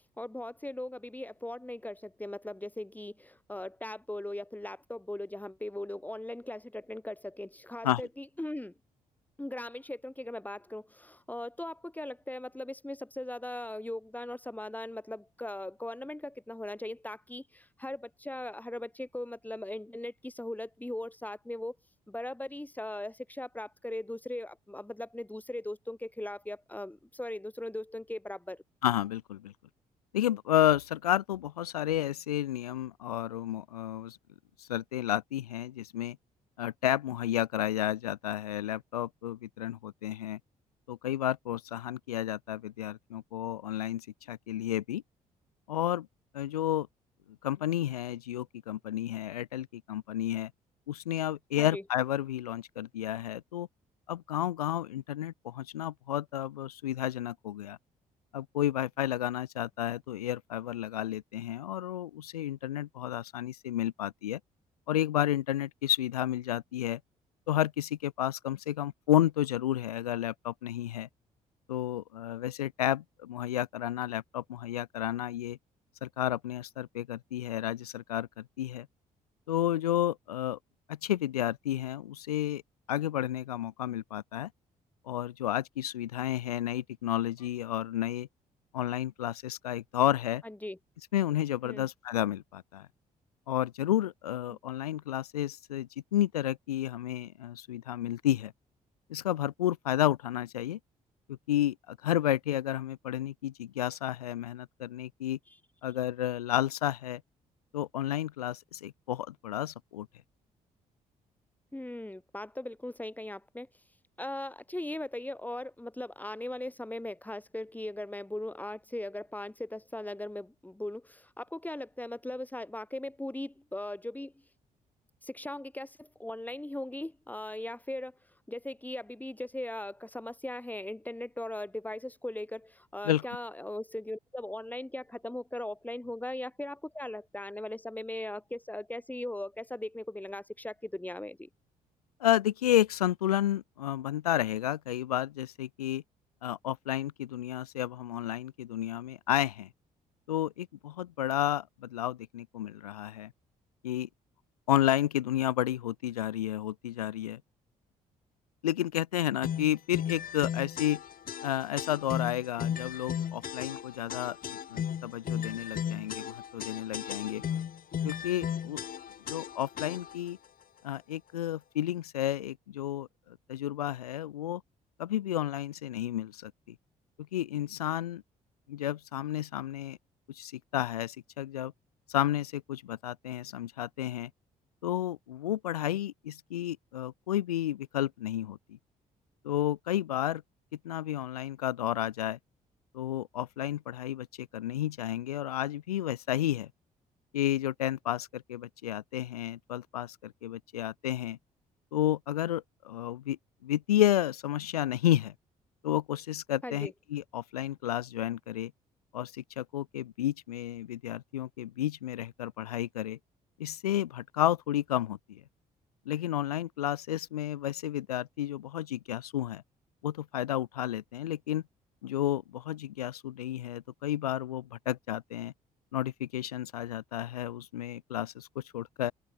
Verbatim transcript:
और बहुत से लोग अभी भी अफ़ोर्ड नहीं कर सकते मतलब जैसे कि अ, टैब बोलो या फिर लैपटॉप बोलो जहाँ पे वो लोग ऑनलाइन क्लासेस अटेंड कर सकें। हाँ, ख़ासकर कि ग्रामीण क्षेत्रों की अगर मैं बात करूँ अ, तो आपको क्या लगता है मतलब इसमें सबसे ज़्यादा योगदान और समाधान मतलब ग गवर्नमेंट का कितना होना चाहिए ताकि हर बच्चा हर बच्चे को मतलब इंटरनेट की सहूलत भी हो और साथ में वो बराबरी स शिक्षा प्राप्त करे दूसरे अ, मतलब अपने दूसरे दोस्तों के खिलाफ या अ, सॉरी दूसरों दोस्तों के बराबर? हाँ, हाँ, बिल्कुल, बिल्कुल। देखिए अ, सरकार तो बहुत सारे ऐसे नियम और मो अ, स शर्तें लाती हैं जिसमें अ, टैब मुहैया कराया जाता है, लैपटॉप वितरण होते हैं। तो कई बार प्रोत्साहन किया जाता है विद्यार्थियों को ऑनलाइन शिक्षा के लिए भी और अ, जो कंपनी है, जियो की कंपनी है, एयरटेल की कंपनी है, उसने अब हाँ एयर जी। फाइबर भी लॉन्च कर दिया है। तो अब गाँव-गाँव इंटरनेट पहुँचना बहुत अब सुविधाजनक हो गया। अब कोई वाईफ़ाई लगाना चाहता है तो एयर फाइबर लगा लेते हैं और वो उसे इंटरनेट बहुत आसानी से मिल पाती है। और एक बार इंटरनेट की सुविधा मिल जाती है, तो हर किसी के पास कम से कम फ़ोन तो ज़रूर है अगर लैपटॉप नहीं है। तो अ, वैसे टैब मुहैया कराना, लैपटॉप मुहैया कराना ये सरकार अपने स्तर पे करती है, राज्य सरकार करती है। तो जो अ, अच्छे विद्यार्थी हैं उसे आगे बढ़ने का मौका मिल पाता है। और जो आज की सुविधाएँ हैं, नई टेक्नोलॉजी और नए ऑनलाइन क्लासेस का एक दौर है, हाँ जी। इसमें उन्हें हुँ। ज़बरदस्त फ़ायदा मिल पाता है। और ज़रूर अ, ऑनलाइन क्लासेस जितनी तरह की हमें अ, सुविधा मिलती है, इसका भरपूर फ़ायदा उठाना चाहिए क्योंकि अ, घर बैठे अगर हमें पढ़ने की जिज्ञासा है, मेहनत करने की अगर लालसा है, तो ऑनलाइन क्लासेस एक बहुत बड़ा सपोर्ट है। हुँ, बात तो बिल्कुल सही कही आपने। अ, अच्छा ये बताइए और मतलब आने वाले समय में ख़ासकर कि अगर मैं बोलूँ आज से अगर पाँच से दस साल अगर मैं बोलूँ, आपको क्या लगता है मतलब सा वाक़ई में पूरी अ, जो भी शिक्षा होंगी क्या सिर्फ़ ऑनलाइन ही होंगी अ, या फिर जैसे कि अभी भी जैसे अ, क समस्या है इंटरनेट और डिवाइसेज़ को लेकर अ, क्या बिल्कुल। अ, उससे जो मतलब ऑनलाइन क्या ख़त्म होकर ऑफ़लाइन होगा या फिर आपको क्या लगता है आने वाले समय में अ, किस कैसी हो कैसा देखने को मिलेगा शिक्षा की दुनिया में? जी। अ, देखिए एक संतुलन अ, बनता रहेगा कई बार जैसे कि अ, ऑफ़लाइन की दुनिया से अब हम ऑनलाइन की दुनिया में आए हैं, तो एक बहुत बड़ा बदलाव देखने को मिल रहा है कि ऑनलाइन की दुनिया बड़ी होती जा रही है, होती जा रही है। लेकिन कहते हैं ना कि फिर एक ऐसी अ, ऐसा दौर आएगा जब लोग ऑफ़लाइन को ज़्यादा अ, तवज्जो देने लग जाएँगे, महत्व देने लग जाएँगे। क्योंकि वो जो ऑफ़लाइन की अ, एक फ़ीलिंग्स है, एक जो अ, तजुर्बा है, वो कभी भी ऑनलाइन से नहीं मिल सकती। क्योंकि इंसान जब सामने-सामने कुछ सीखता है, शिक्षक जब सामने से कुछ बताते हैं, समझाते हैं, तो वो पढ़ाई इसकी अ, कोई भी विकल्प नहीं होती। तो कई बार कितना भी ऑनलाइन का दौर आ जाए, तो ऑफ़लाइन पढ़ाई बच्चे करने ही चाहेंगे और आज भी वैसा ही है। कि जो टेंथ पास करके बच्चे आते हैं, ट्वेल्थ पास करके बच्चे आते हैं, तो अगर अ, वि वित्तीय समस्या नहीं है, तो वो कोशिश हाँ करते हैं जी। कि ऑफ़लाइन क्लास जॉइन करें और शिक्षकों के बीच में, विद्यार्थियों के बीच में रहकर पढ़ाई करें। इससे भटकाव थोड़ी कम होती है। लेकिन ऑनलाइन क्लासेस में वैसे विद्यार्थी जो बहुत जिज्ञासु हैं, वो तो फ़ायदा उठा लेते हैं, लेकिन जो बहुत जिज्ञासु नहीं है, तो कई बार वो भटक जाते हैं। नोटिफ़िकेशंस आ जाता है उसमें क्लासेस को छोड़कर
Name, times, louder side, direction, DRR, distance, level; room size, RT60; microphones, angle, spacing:
voice 1, 0.2-8.7 9.4-21.8 22.1-28.6 51.6-51.8 90.4-90.8 91.6-91.9 94.5-94.6 105.5-105.6 111.7-113.7 114.2-124.3 125.2-128.2 128.5-141.5 206.6-206.9, left 1 dB, 10° left, 3.6 m, -39 dB
voice 2, 28.8-29.5 30.1-34.2 34.6-36.2 36.6-40.4 40.9-45.0 45.7-46.1 46.3-46.9 47.4-50.5 50.9-53.7 54.1-57.8 58.3-64.4 64.9-67.0 67.5-71.1 71.7-75.6 76.0-78.9 79.5-80.6 80.9-82.6 82.9-84.5 85.1-88.3 88.7-90.4 91.1-92.9 93.5-98.5 99.1-100.8 101.3-105.4 105.8-107.2 107.7-110.1 133.0-133.2 142.2-146.0 146.4-149.7 150.3-153.3 153.8-154.1 154.7-157.4 158.6-161.0 161.4-167.4 168.0-168.8 169.3-170.4 170.8-174.6 175.0-176.5 177.3-178.2 178.7-180.0 180.3-181.7 182.1-184.3 184.8-188.8 189.4-190.4 190.8-192.4 192.9-196.7 197.3-201.4 201.9-205.3 205.8-208.7 209.1-213.2 213.6-215.4 216.1-219.6 220.0-221.6 222.0-225.5 225.9-229.1, left 12 dB, 80° left, 1.1 m, -31 dB
sound 1, 159.4-170.3, left 9 dB, 50° left, 5.0 m, -36 dB
open air
figure-of-eight pair, 45°, 19 cm